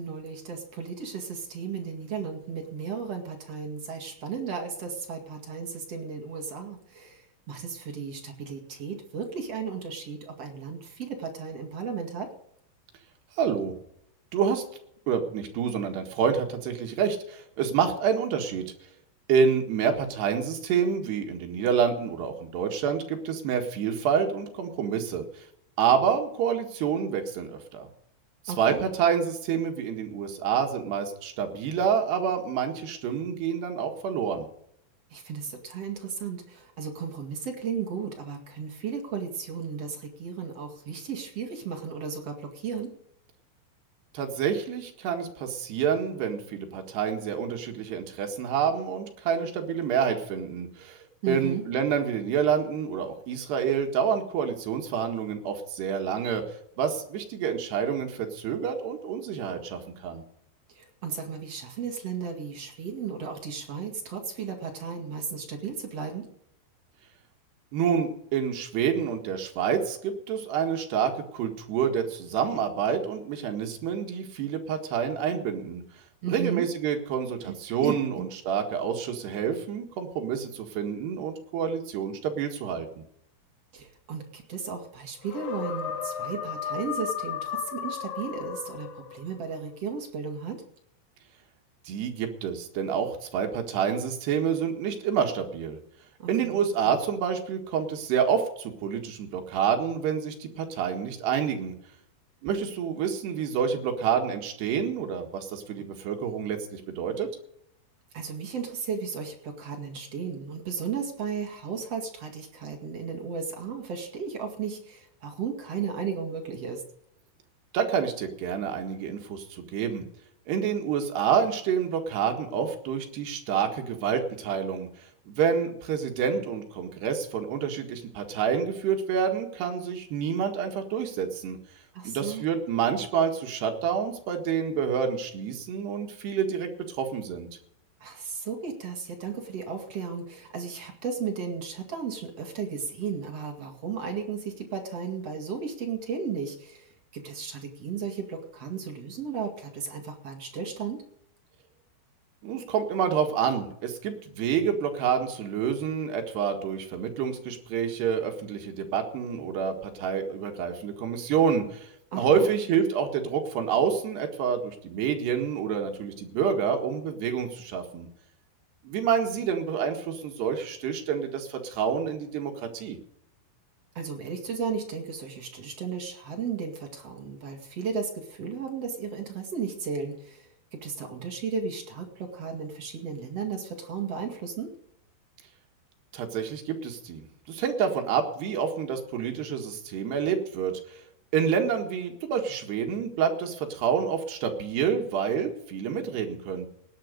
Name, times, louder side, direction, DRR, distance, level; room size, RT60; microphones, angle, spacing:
voice 1, 0.0-12.3 28.5-28.8 35.1-42.9 51.2-51.6 60.7-66.3 76.2-76.7 77.4-77.5 77.8-78.3 83.7-90.6 96.2-96.6 96.9-97.0 108.1-116.8 131.9-132.4 138.0-151.0 162.1-162.5 173.9-184.7, right 6 dB, 45° right, 2 dB, 2.3 m, -34 dB
voice 2, 13.4-13.8 14.3-14.6 15.1-18.7 19.3-25.5 25.8-27.9 28.5-34.5 44.1-56.4 56.8-60.2 67.7-75.8 76.3-83.0 91.9-95.8 96.3-101.8 102.4-107.3 117.7-120.1 120.5-124.9 125.3-131.6 132.0-136.7 137.0-137.5 152.4-168.1 168.8-173.0 186.1-191.0 191.3-196.7, right 7 dB, 65° right, 4 dB, 3.7 m, -28 dB
sound 1, 85.2-89.3, left 8 dB, 70° left, 1.9 m, -34 dB
18.0 x 10.0 x 5.2 m, 0.72 s
omnidirectional pair, 5.4 m